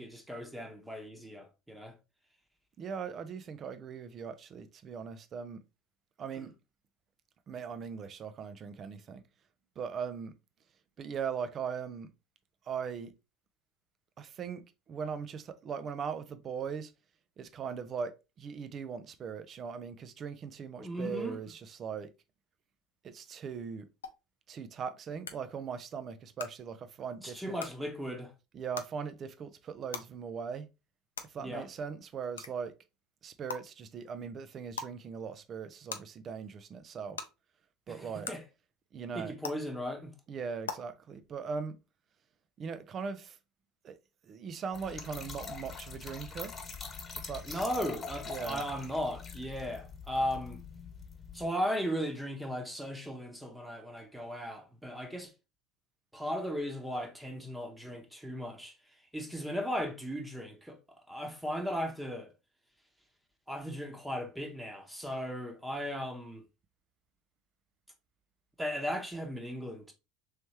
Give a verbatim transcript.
it just goes down way easier, you know? Yeah, I, I do think I agree with you, actually, to be honest. Um, I mean, mate, I'm English, so I can't drink anything. But um, but yeah, like I um, I, I think when I'm just like when I'm out with the boys, it's kind of like you, you do want spirits, you know what I mean? Because drinking too much mm-hmm. beer is just like it's too too taxing. Like on my stomach, especially, like I find it's too much liquid. Yeah, I find it difficult to put loads of them away, if that yeah. makes sense. Whereas like spirits, just eat. I mean, but the thing is, drinking a lot of spirits is obviously dangerous in itself. But like. You know, picky poison, right? Yeah, exactly. But um, you know, kind of, you sound like you're kind of not much of a drinker. No, yeah. I, I'm not. Yeah. Um, so I only really drink in like social events or when I when I go out. But I guess part of the reason why I tend to not drink too much is because whenever I do drink, I find that I have to I have to drink quite a bit now. So I um. They, they actually have them in England.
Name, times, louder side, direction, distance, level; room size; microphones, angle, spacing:
voice 1, 0.0-1.9 6.3-6.5 20.8-21.4 27.2-28.3 31.4-31.7 37.9-38.4 39.1-40.1 47.4-50.6 51.3-55.3 56.1-60.8 61.1-62.3 63.5-66.4 68.6-69.9, equal, 5° right, 1.0 m, -37 dB
voice 2, 2.8-5.6 6.2-6.5 7.5-9.2 9.8-10.3 11.0-12.1 12.7-13.1 14.2-16.9 17.4-22.1 23.0-23.9 24.5-27.6 28.5-30.7 31.3-32.8 33.2-37.2 37.9-38.3 38.9-39.3 40.3-41.8 42.6-43.4 43.8-44.0 44.2-46.5 47.2-47.7 48.2-48.6, right 6 dB, 40° right, 0.5 m, -39 dB
sound 1, 24.0-24.1 25.2-25.3 26.4-26.5 27.6-27.7 28.7-28.9 29.9-30.0 31.1-31.2 32.4-32.5 33.5-33.6 34.7-34.9 35.9-36.0 37.2-37.3 38.2-38.3 39.4-39.5 40.6-40.7, left 5 dB, 85° left, 0.4 m, -37 dB
Trickle dribble / Fill (with liquid), 44.7-51.5, left 5 dB, 30° left, 1.4 m, -44 dB
3.2 x 3.2 x 2.8 m
hypercardioid pair, 75°, 0 cm